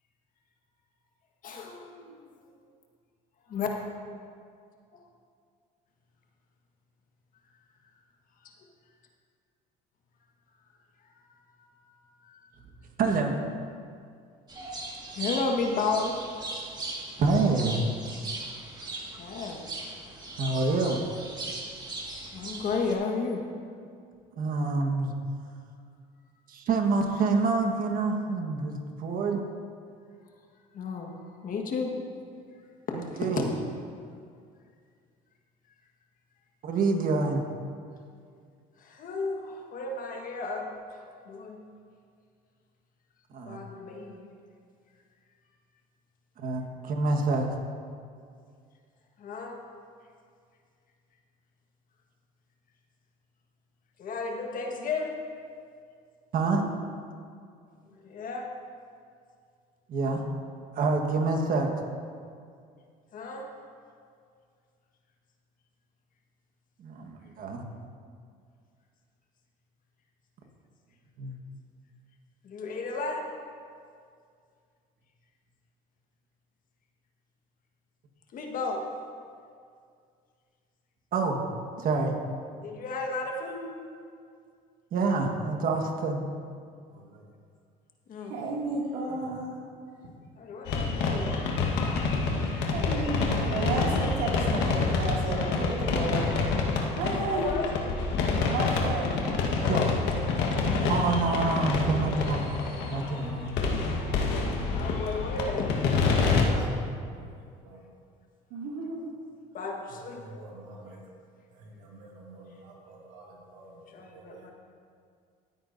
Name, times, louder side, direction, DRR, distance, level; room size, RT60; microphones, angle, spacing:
voice 1, 1.4-2.2 3.5-3.7 8.4-8.5 11.2-11.3 11.9-12.5 15.1-16.2 19.2-19.7 22.3-23.4 30.7-31.9 32.9-33.5 38.8-41.6 43.4-44.3 49.2-49.6 54.0-55.2 57.9-58.5 63.1-63.5 72.4-73.3 78.3-78.8 82.6-83.8 88.1-88.4 90.4-91.4 97.3-97.8 99.5-100.4 100.6-100.8 104.6-106.7 109.5-110.3 113.9-114.5, left 4 dB, 50° left, 2 dB, 1.5 m, -33 dB
voice 2, 13.0-13.3 17.2-17.8 20.4-21.0 24.4-25.1 26.5-29.4 33.2-33.4 36.6-37.4 43.3-43.6 46.4-46.6 46.9-47.5 56.3-56.6 59.9-60.2 60.7-61.7 66.8-67.6 71.2-71.3 81.1-81.4 81.8-82.1 84.9-86.3 99.7-99.8 100.9-102.5 102.9-104.0, right 3 dB, 55° right, 3 dB, 1.5 m, -27 dB
sound 1, 14.5-22.9, right 2 dB, 25° right, 1.9 m, -39 dB
voice 3, 86.9-87.2 88.2-89.7 92.7-96.3 96.9-97.5 98.5-99.2 102.9-103.9 104.4-104.7 106.4-106.8 107.1-107.3 107.6-107.8 108.5-109.0 109.9-110.0 110.2-111.0 111.5-113.8 114.1-114.5, right 3 dB, 90° right, -3 dB, 2.3 m, -35 dB
sound 2, 90.7-106.4, left 4 dB, 75° left, 1.4 m, -27 dB
16.0 x 9.3 x 2.7 m, 2.2 s
supercardioid pair, 100°, 18 cm